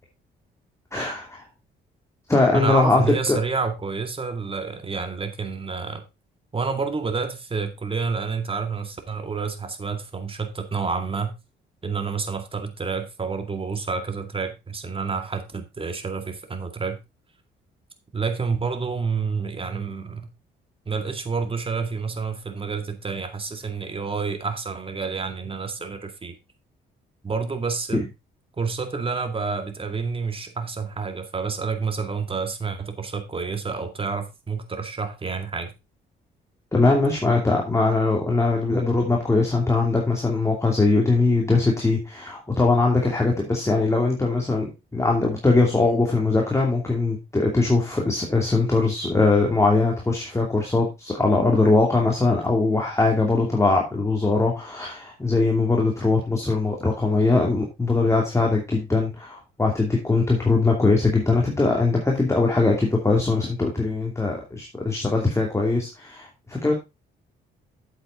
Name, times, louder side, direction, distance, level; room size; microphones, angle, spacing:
voice 1, 0.9-1.4 2.3-3.4 36.7-66.7, left 3 dB, 15° left, 2.7 m, -21 dB
voice 2, 2.5-6.0 6.5-11.3 11.8-17.0 18.1-20.3 20.9-26.4 27.2-28.1 28.6-35.7, right 5 dB, 30° right, 2.2 m, -29 dB
8.2 x 8.1 x 3.8 m
cardioid pair, 85°, 19 cm